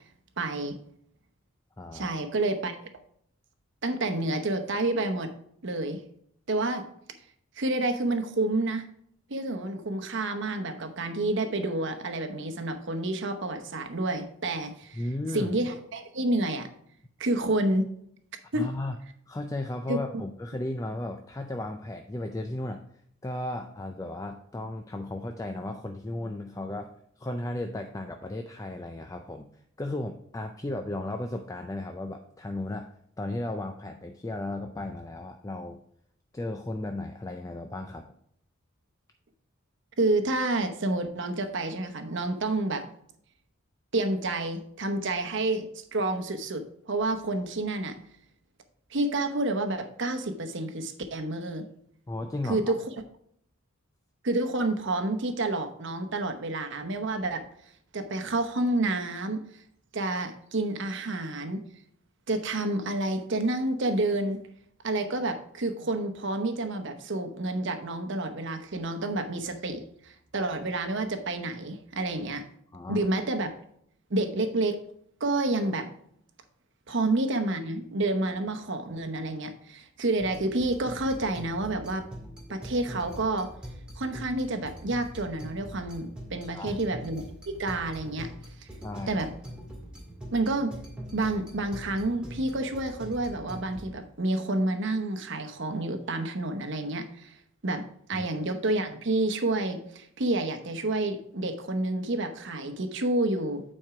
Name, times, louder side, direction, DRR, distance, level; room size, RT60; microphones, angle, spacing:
voice 1, 0.4-0.8 1.9-2.8 3.8-5.3 5.6-6.0 6.5-6.9 7.6-8.9 9.3-15.0 15.3-16.7 17.2-17.9 18.5-18.7 19.9-20.0 40.0-42.8 43.9-48.0 48.9-51.7 52.5-52.8 54.2-57.5 57.9-59.4 59.9-61.6 62.3-64.4 64.8-72.4 72.9-73.5 74.1-74.8 75.2-75.9 76.9-82.0 82.5-83.5 84.0-88.3 88.6-88.7 89.1-89.3 90.3-90.7 91.1-97.3 97.6-97.8 98.1-103.6, right 2 dB, 60° right, 6 dB, 0.9 m, -29 dB
voice 2, 1.8-2.2 14.9-15.5 18.5-19.0 19.3-22.8 23.2-26.9 27.2-35.8 36.3-38.1 52.1-52.7 72.7-73.1 86.5-86.8 88.8-89.2 98.1-98.3, left 1 dB, 15° left, 6 dB, 0.4 m, -35 dB
sound 1, 80.2-93.9, equal, 5° right, 1.8 m, -43 dB
8.8 x 4.5 x 4.8 m, 0.68 s
head